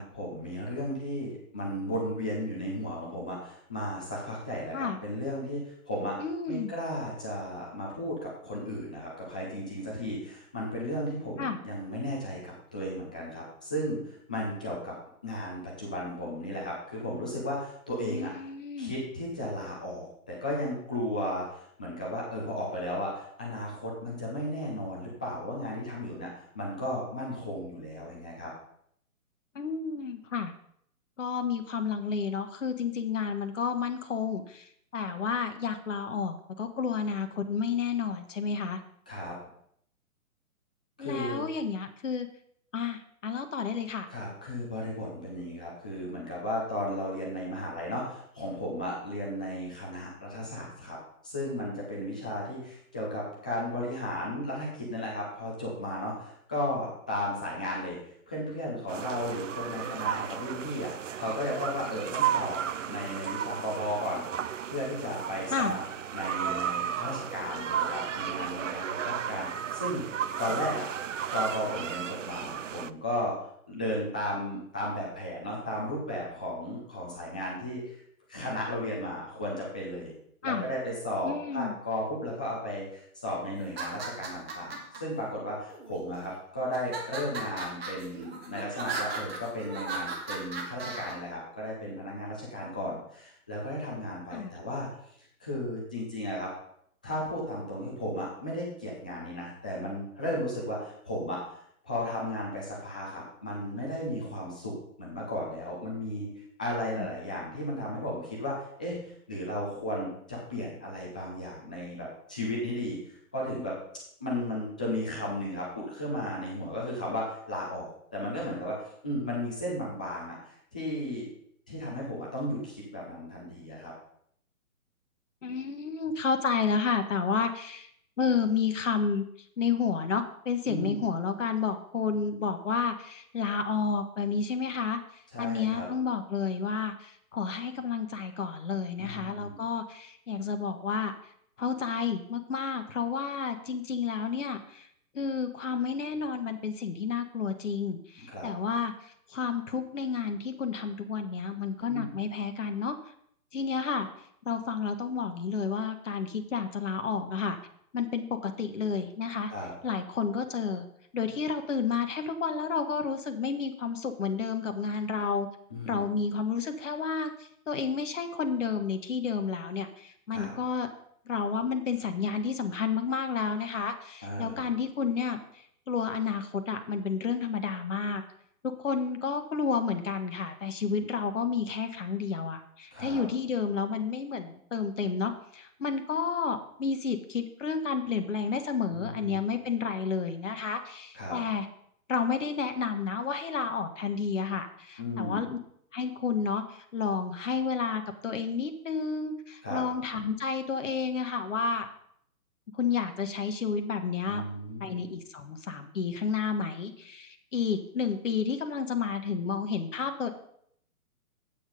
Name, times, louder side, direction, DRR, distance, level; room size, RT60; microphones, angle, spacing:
voice 1, 0.0-6.2 6.5-14.9 15.2-18.3 18.8-28.5 39.1-39.3 41.0-41.4 44.1-51.0 51.2-58.0 58.3-65.8 66.1-70.0 70.4-70.9 71.3-73.4 73.7-78.0 78.3-80.1 80.4-94.9 95.4-96.5 97.0-101.4 101.8-106.3 106.6-113.8 114.2-121.3 121.7-123.9 130.7-130.9 135.3-135.9 139.0-139.6 148.3-148.5 151.9-152.1 159.5-159.7 165.7-166.0 170.3-170.5 174.2-174.7 182.9-183.2 188.9-189.5 191.1-191.4 195.0-195.4 199.6-199.8 204.3-204.9, left 1 dB, 5° left, -5 dB, 0.5 m, -35 dB
voice 2, 6.2-6.7 11.4-11.6 18.1-18.9 29.5-30.5 31.2-38.8 41.0-42.3 42.7-44.1 65.5-65.8 80.4-80.7 81.2-81.7 94.3-94.5 106.4-106.5 107.0-107.1 125.4-127.9 128.2-129.2 129.6-135.0 135.4-141.1 141.6-144.9 145.1-148.9 149.3-153.0 153.5-154.1 154.4-157.6 157.9-159.5 159.8-160.9 161.1-165.5 165.9-167.3 167.7-170.9 171.3-175.4 175.9-178.2 178.8-191.6 192.1-195.6 195.9-201.9 202.7-204.4 204.8-210.3, left 6 dB, 55° left, 7 dB, 1.1 m, -31 dB
sound 1, 58.9-72.9, right 9 dB, 60° right, 0.5 m, -33 dB
sound 2, 83.6-85.0 85.7-86.3 86.7-91.1, right 4 dB, 45° right, 2.4 m, -36 dB
8.4 x 6.8 x 5.3 m, 0.68 s
figure-of-eight pair, 135°, 43 cm